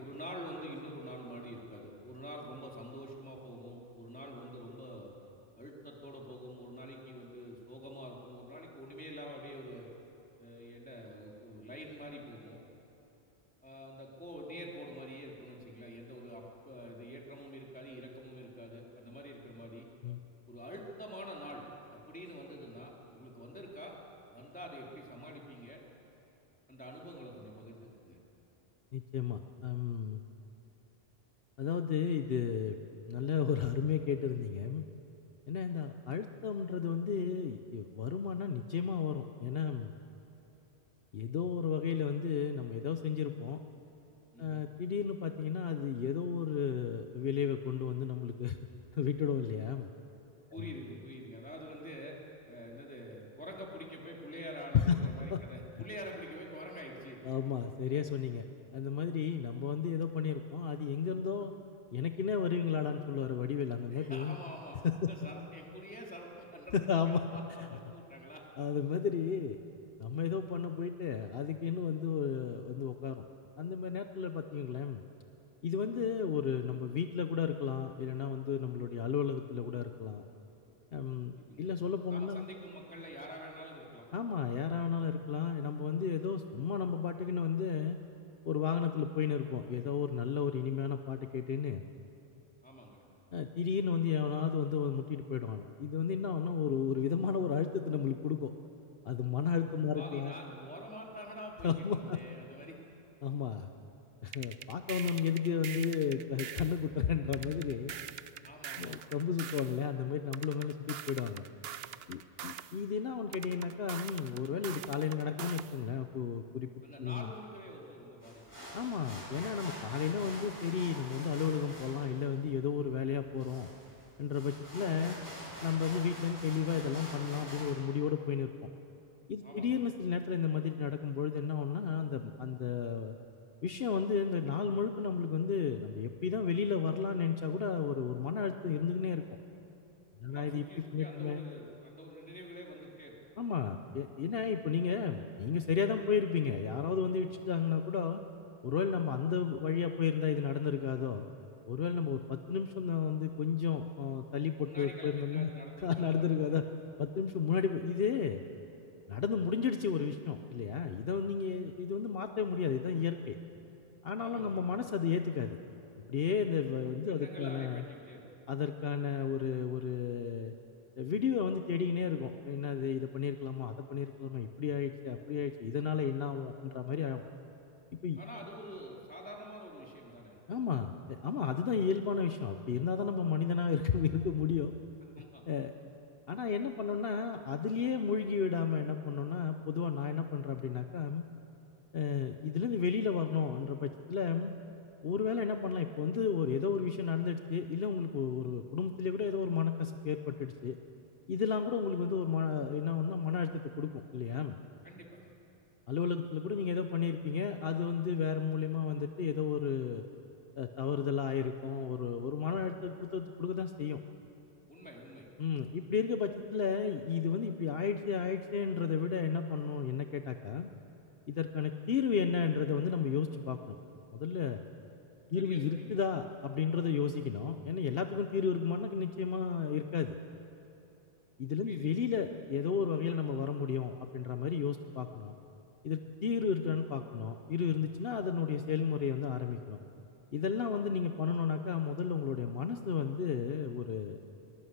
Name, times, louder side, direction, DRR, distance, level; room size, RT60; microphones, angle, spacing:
voice 1, 0.0-5.1 5.6-9.9 10.4-12.6 13.6-19.9 20.5-21.6 21.9-24.0 24.3-25.8 26.7-28.2 44.3-44.6 50.5-52.2 52.5-57.2 63.9-64.8 65.1-67.4 67.7-68.5 81.4-81.7 82.1-84.1 92.6-93.0 99.5-99.6 99.9-102.8 108.4-109.0 116.8-118.7 129.4-129.8 140.3-143.1 154.6-156.6 164.2-164.9 167.1-168.4 178.2-180.4 185.2-185.4 204.8-205.3 214.7-215.3 225.3-226.0 231.6-232.2, equal, 10° left, -2 dB, 3.3 m, -47 dB
voice 2, 28.9-30.2 31.6-32.8 33.1-34.8 35.5-39.9 41.1-43.6 44.4-48.6 48.9-49.9 50.6-50.7 54.9-55.0 55.3-55.4 57.2-58.4 58.7-61.5 61.9-64.4 64.8-65.1 66.7-67.2 67.6-67.7 68.6-69.6 70.0-73.2 73.6-75.0 75.6-80.2 80.9-82.5 84.1-88.0 88.4-91.8 93.3-98.5 99.1-100.3 101.6-102.2 103.2-103.7 104.2-107.9 108.8-111.4 112.1-116.7 117.0-117.3 118.7-123.7 124.2-125.2 125.6-128.5 129.3-133.1 133.6-139.2 140.2-140.7 140.9-141.4 143.4-148.2 148.6-151.2 151.7-155.5 155.8-156.7 157.0-158.4 159.1-163.4 164.0-165.6 166.1-167.8 168.5-170.5 171.0-177.2 178.0-178.2 180.5-184.7 185.5-185.7 186.3-191.2 191.9-194.5 195.0-200.8 201.3-204.6 205.9-210.1 210.6-214.0 215.4-220.7 221.3-223.8 224.1-224.6 225.3-230.2 231.4-235.3 235.8-239.8 240.3-244.2, left 7 dB, 65° left, 7 dB, 1.0 m, -33 dB
sound 1, 104.3-106.8 107.3-109.8 110.3-112.8 113.3-115.8, right 9 dB, 70° right, 0.9 m, -43 dB
sound 2, 118.2-127.8, equal, 15° right, 7.6 m, -47 dB
22.5 x 19.5 x 8.0 m, 2.9 s
omnidirectional pair, 1.1 m